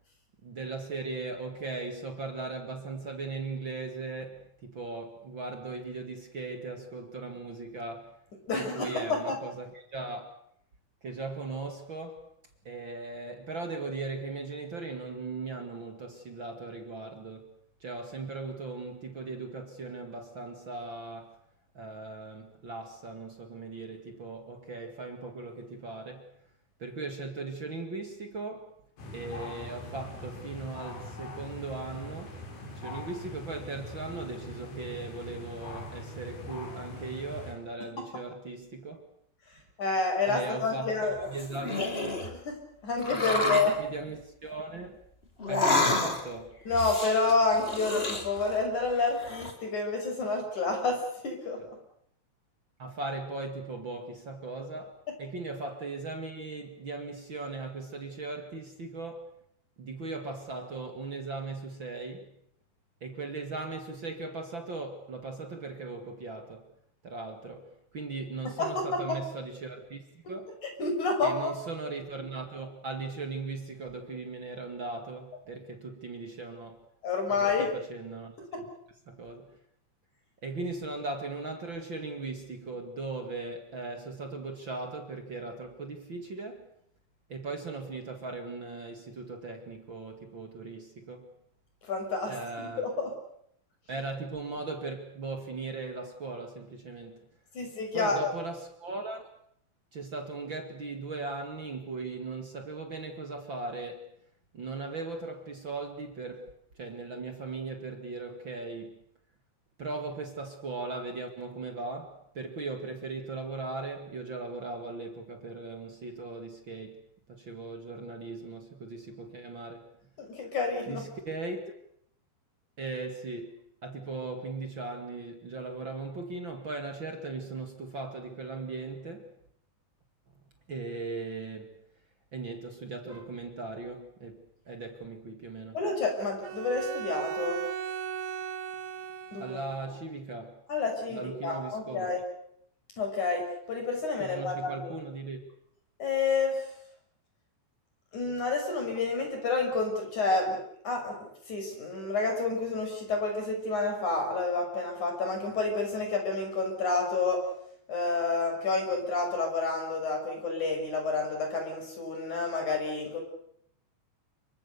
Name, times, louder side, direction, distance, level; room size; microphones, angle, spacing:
voice 1, 0.4-8.1 8.5-10.3 11.0-12.3 12.6-17.5 17.8-21.4 21.7-26.3 26.8-28.7 29.1-32.4 32.7-39.1 40.3-41.0 41.3-42.2 43.1-45.0 45.5-46.6 52.8-59.3 59.8-62.3 63.0-66.7 67.0-70.6 71.2-76.8 77.3-78.7 79.1-79.6 80.4-86.7 87.3-91.3 92.3-92.9 93.9-97.3 97.9-99.3 99.9-104.1 104.5-106.5 106.7-109.0 109.8-117.0 117.3-119.9 120.9-121.7 122.8-129.3 130.7-131.8 132.3-135.8 139.4-140.6 141.1-142.2 144.2-145.5, right 3 dB, 40° right, 1.8 m, -38 dB
voice 2, 8.5-9.4 39.8-41.3 42.2-42.5 42.8-43.7 46.7-51.6 68.6-69.2 70.6-71.5 77.0-77.7 91.8-93.1 97.5-98.3 120.2-121.0 135.7-137.6 139.3-139.6 140.7-142.2 143.0-144.9 146.0-146.7 148.1-150.6 150.8-157.4 157.9-163.2, left 3 dB, 40° left, 7.1 m, -29 dB
sound 1, 29.0-37.5, left 1 dB, 90° left, 8.2 m, -42 dB
sound 2, 41.2-42.4 43.0-43.7 45.4-46.4 46.7-48.6 49.0-49.5, left 2 dB, 15° left, 2.5 m, -30 dB
Bowed string instrument, 136.4-139.9, right 8 dB, 85° right, 3.9 m, -37 dB
28.0 x 24.0 x 6.9 m
omnidirectional pair, 5.3 m